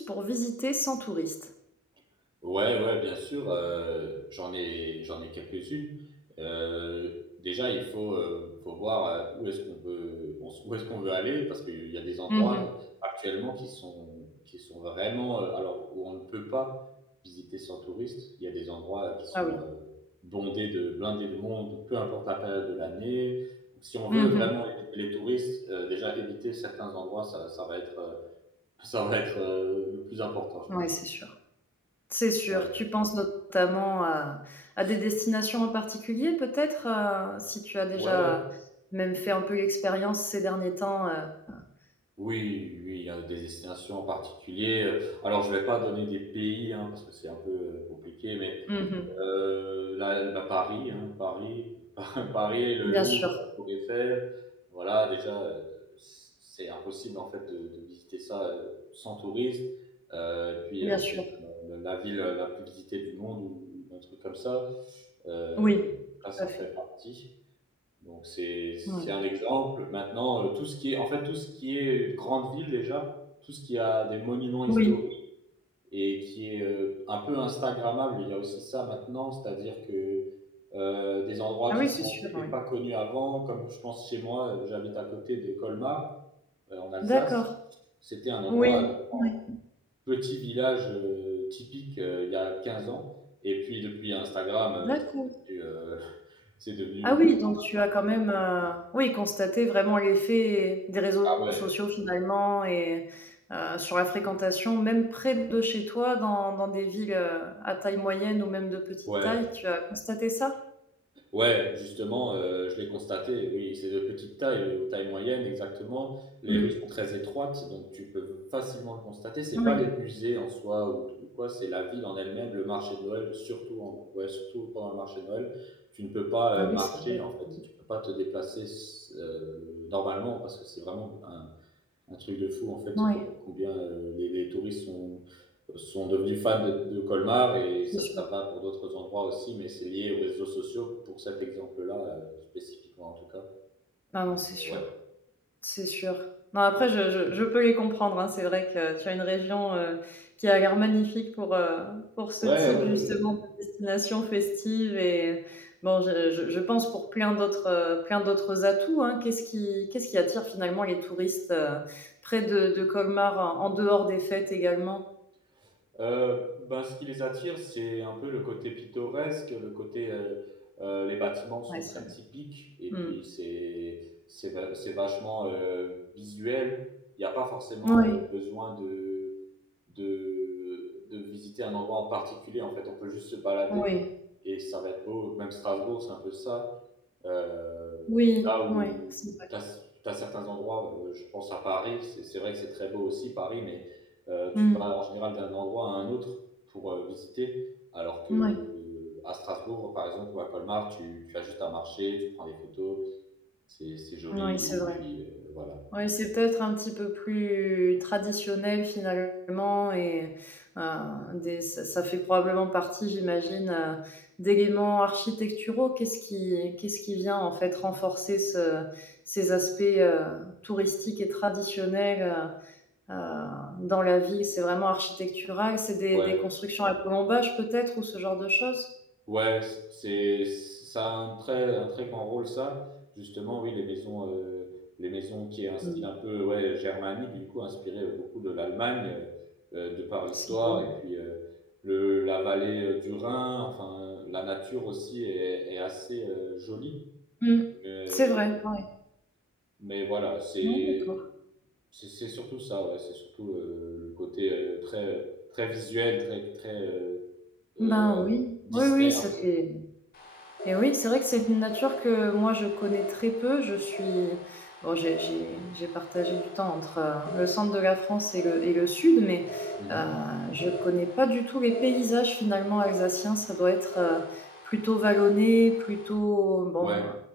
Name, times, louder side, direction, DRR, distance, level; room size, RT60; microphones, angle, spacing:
voice 1, 0.0-1.4 12.3-12.7 19.3-19.6 24.1-24.5 30.7-31.3 32.1-38.4 38.9-41.6 48.7-49.1 52.8-53.3 60.8-61.2 65.6-65.8 66.4-66.6 68.9-69.1 74.7-74.9 81.7-82.5 87.0-87.5 88.5-88.8 89.1-89.6 94.8-95.3 97.0-101.3 101.6-108.8 109.2-110.6 116.5-116.7 119.5-119.8 126.6-127.2 127.5-127.6 132.9-133.2 137.9-138.3 144.1-144.8 145.6-146.2 146.5-165.0 171.7-172.0 172.9-173.2 177.8-178.2 183.7-184.0 188.1-188.9 189.2-189.4 194.5-194.9 198.3-198.6 204.3-205.0 205.9-222.5 223.1-228.9 235.8-236.0 240.3-240.9 247.4-247.6 248.1-248.9 250.6-251.2 257.8-259.8 260.6-277.1, equal, 10° left, 5 dB, 2.5 m, -27 dB
voice 2, 2.4-5.9 6.4-7.1 7.4-12.7 13.0-14.3 14.5-16.7 17.2-18.1 18.4-19.8 20.2-23.3 23.8-28.2 28.8-30.9 32.5-32.7 37.9-38.3 42.2-48.6 49.1-51.7 52.0-54.2 54.7-55.6 56.0-58.7 59.0-59.6 60.1-61.1 61.4-64.7 64.9-65.9 66.2-66.7 67.0-67.2 68.0-73.1 73.4-75.1 75.9-80.2 80.7-86.0 86.7-87.3 88.0-89.3 90.1-93.0 93.4-95.0 95.5-96.1 96.6-97.2 101.2-101.6 109.1-109.4 111.3-116.1 116.4-127.5 127.9-131.5 132.1-135.2 135.7-143.5 144.3-144.8 152.4-153.1 165.9-170.4 170.8-174.0 174.3-176.8 177.2-179.3 180.0-183.8 184.4-186.6 187.2-188.2 188.4-189.1 189.5-189.8 190.0-193.8 194.3-196.2 196.7-197.5 197.9-203.0 203.8-205.8 226.1-226.4 229.3-232.8 233.2-234.7 235.0-239.3 239.7-241.4 241.8-246.9 247.8-248.6 249.8-251.1 251.9-255.2 255.5-257.2 257.8-258.4 258.7-259.4 269.8-270.1 276.8-277.0, right 1 dB, 20° right, 2 dB, 4.2 m, -33 dB
sound 1, 260.1-276.1, equal, 45° left, 5.6 m, -39 dB
17.0 x 16.5 x 5.0 m, 0.74 s
head